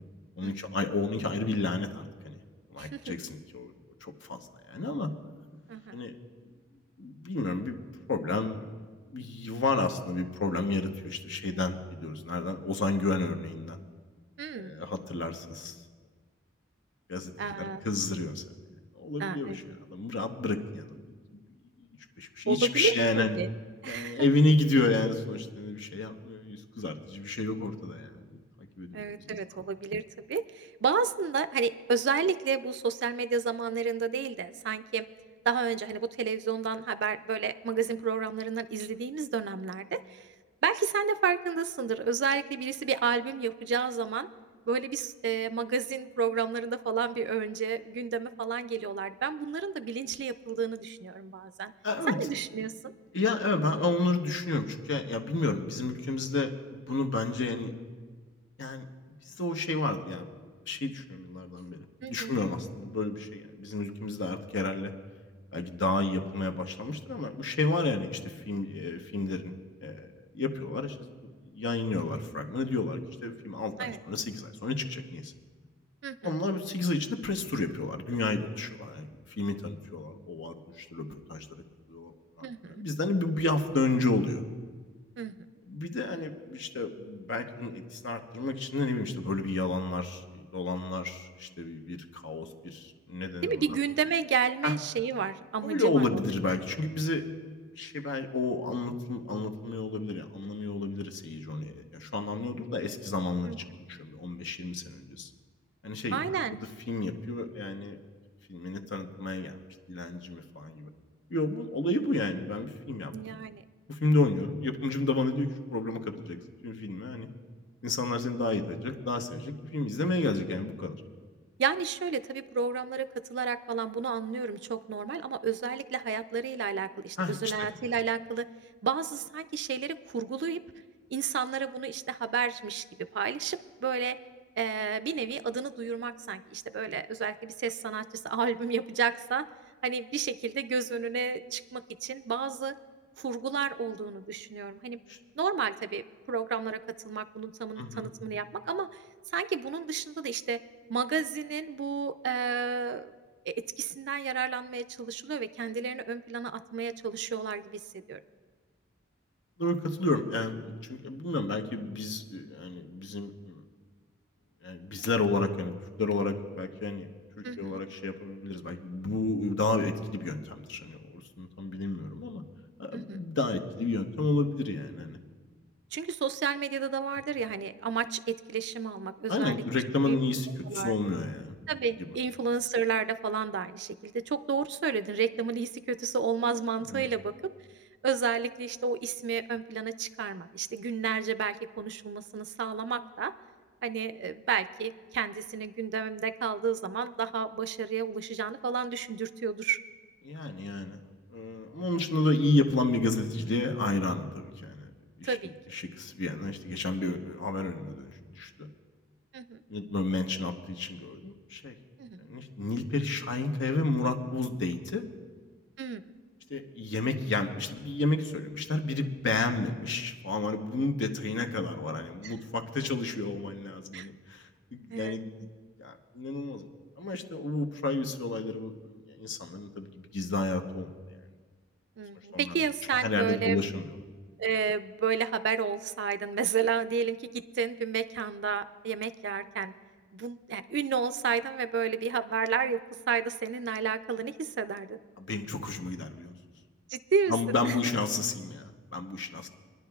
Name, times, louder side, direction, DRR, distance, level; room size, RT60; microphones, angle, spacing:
voice 1, 0.4-2.4 2.7-3.7 4.0-4.4 4.7-5.1 5.9-6.1 7.0-7.8 8.1-8.6 9.1-13.8 14.6-15.8 17.1-18.4 18.9-21.0 21.3-21.4 22.2-23.4 23.9-28.4 28.8-29.0 29.3-29.4 51.8-52.2 53.1-57.7 58.6-58.9 59.3-60.3 60.7-64.9 65.5-69.5 69.8-70.1 70.3-71.1 71.5-75.3 76.2-79.1 79.4-81.6 81.9-82.1 82.4-82.5 82.7-84.4 85.7-93.8 94.6-94.7 95.6-97.3 97.8-105.3 105.8-108.0 108.5-109.6 109.9-110.9 111.3-113.1 113.9-117.3 117.8-120.9 127.2-127.7 145.1-145.2 147.8-148.1 159.6-163.6 164.6-167.1 167.6-172.4 172.8-175.2 179.3-181.5 186.9-187.0 200.2-201.0 201.3-204.9 205.2-205.4 205.7-208.5 209.7-211.8 212.3-215.0 216.5-225.3 225.8-226.7 227.0-230.9 232.3-232.6 232.9-233.9 245.2-246.4 247.3-249.5, left 2 dB, 65° left, 6 dB, 0.8 m, -31 dB
voice 2, 2.8-3.2 5.7-6.0 11.5-11.7 14.4-14.8 17.4-17.9 19.2-19.8 22.5-23.5 23.8-24.3 28.9-35.1 35.5-40.2 40.6-44.3 44.7-51.7 52.1-52.7 62.0-62.3 73.8-74.0 76.0-76.3 82.4-82.8 85.2-85.4 93.4-96.2 103.4-103.6 106.1-106.6 113.1-113.6 121.6-128.5 128.8-130.6 131.1-134.2 134.6-139.4 139.8-142.7 143.2-145.0 145.4-148.9 149.3-150.6 150.9-153.1 153.5-157.8 158.1-158.2 167.4-167.8 172.9-173.2 175.9-179.6 180.0-180.2 180.7-180.9 181.7-187.3 188.0-193.3 193.8-199.8 205.2-205.5 209.3-209.6 212.0-212.3 215.8-216.1 222.2-222.3 223.9-224.1 224.9-225.2 232.0-233.6 234.4-239.7 240.1-242.8 243.1-245.0 246.9-247.3 247.6-247.8, right 6 dB, 60° right, 13 dB, 0.4 m, -31 dB
25.0 x 10.5 x 2.3 m, 1.4 s
head